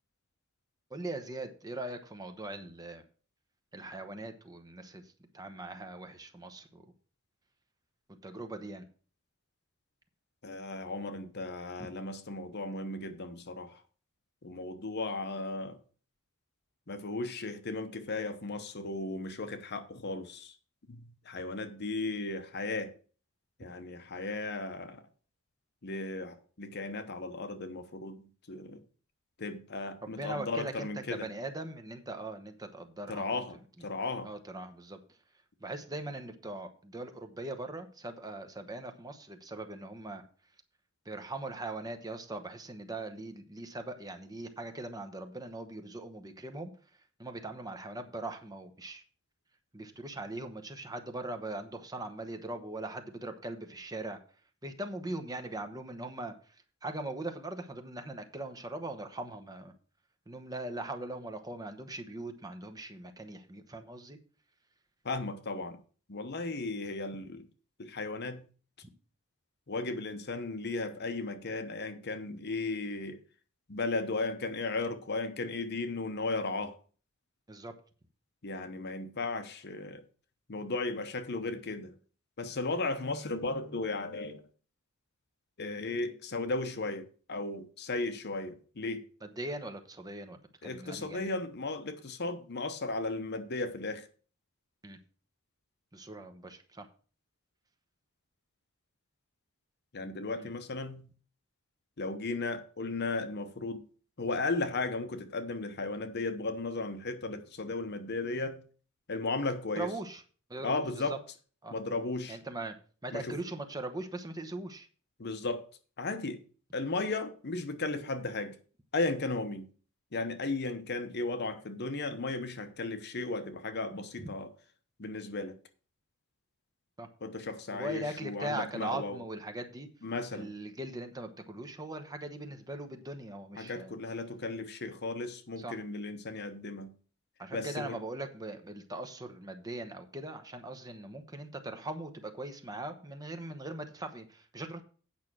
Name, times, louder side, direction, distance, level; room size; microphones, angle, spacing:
voice 1, 0.9-3.0 3.7-5.0 5.3-6.9 8.2-8.9 11.8-11.9 30.0-33.3 33.8-33.9 34.2-35.0 35.6-40.2 41.0-46.7 47.2-49.0 49.7-54.2 54.6-56.3 56.8-59.7 60.3-64.2 77.5-77.7 89.2-91.3 94.8-95.0 95.9-96.9 100.4-100.5 109.8-110.2 110.5-111.2 111.6-111.7 112.3-112.7 113.0-114.9 124.2-124.3 127.0-127.1 127.7-129.9 130.3-133.9 135.6-135.8 137.4-144.8, right 2 dB, 20° right, 1.0 m, -40 dB
voice 2, 10.4-13.8 14.4-15.8 16.9-20.5 20.9-21.0 21.3-22.9 23.6-25.0 25.8-28.8 29.4-31.3 33.1-33.6 33.8-34.3 65.0-65.8 66.1-67.5 67.8-68.5 69.7-73.2 73.7-76.8 78.4-80.0 80.5-81.9 82.4-84.4 85.6-89.0 90.6-94.1 99.9-101.1 102.0-103.9 104.2-108.6 109.1-109.9 110.6-111.2 111.7-112.4 113.1-113.4 115.2-115.7 116.0-116.4 116.7-118.6 118.9-119.7 120.1-124.5 125.0-125.6 127.2-129.2 130.0-130.5 133.6-136.9 137.5-138.0, left 3 dB, 50° left, 0.9 m, -35 dB
8.8 x 5.6 x 6.1 m
head